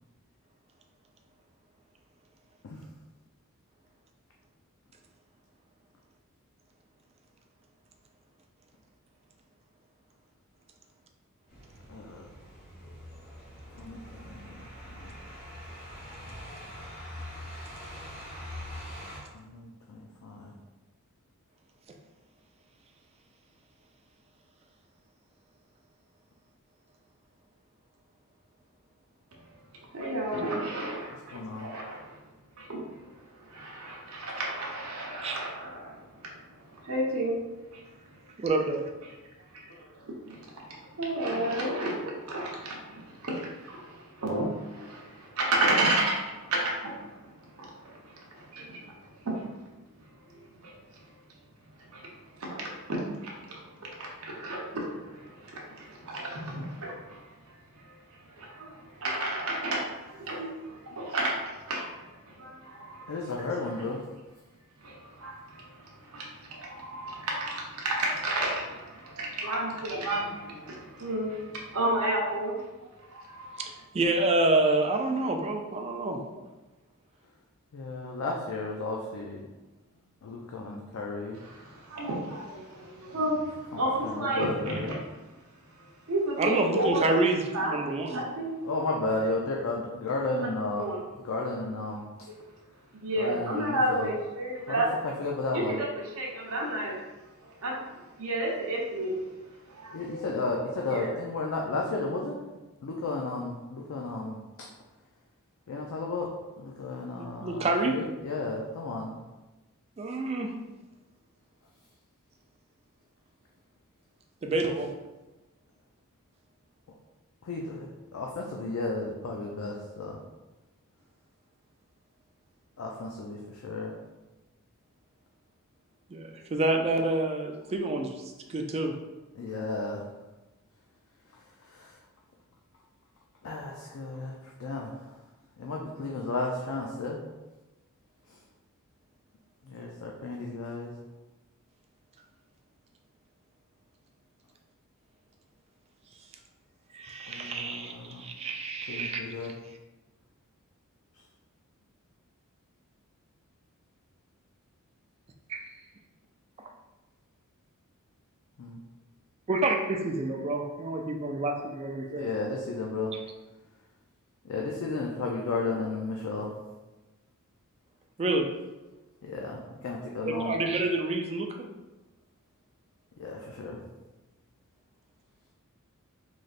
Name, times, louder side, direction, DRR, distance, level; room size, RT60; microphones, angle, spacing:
sound 1, 11.5-19.2, equal, 45° left, 1.2 m, -43 dB
voice 1, 11.9-12.3 13.7-15.1 19.3-20.5 31.3-31.7 63.1-64.0 77.7-79.5 80.2-81.4 83.7-84.9 88.6-90.8 91.2-92.1 93.2-94.1 94.6-95.8 99.9-102.4 102.8-104.7 105.7-106.3 106.6-109.2 117.4-120.2 122.8-123.9 129.4-130.0 131.3-132.0 133.4-135.1 135.6-137.2 138.3-138.4 139.6-140.9 147.3-148.2 148.9-149.5 151.1-151.2 158.6-158.8 162.2-163.1 164.4-166.5 169.2-170.6 173.2-173.8, left 3 dB, 65° left, -1 dB, 0.4 m, -34 dB
voice 2, 29.9-32.2 32.6-37.4 37.7-38.1 39.5-49.4 50.3-51.0 51.8-63.2 64.8-73.7 81.4-85.0 85.8-87.2 87.5-88.6 90.8-91.0 91.9-92.0 92.9-94.9 95.5-95.9 96.1-97.0 97.4-99.3 99.6-100.2 100.9-101.1, right 1 dB, 75° right, -3 dB, 0.8 m, -32 dB
voice 3, 38.4-38.9 73.6-76.5 86.4-88.2 107.2-107.9 110.0-110.5 114.4-114.9 126.1-129.0 146.9-149.2 155.5-155.6 159.5-162.3 168.2-168.5 170.2-171.7, right 2 dB, 30° right, 3 dB, 0.3 m, -28 dB
4.0 x 3.2 x 2.4 m, 1.1 s
head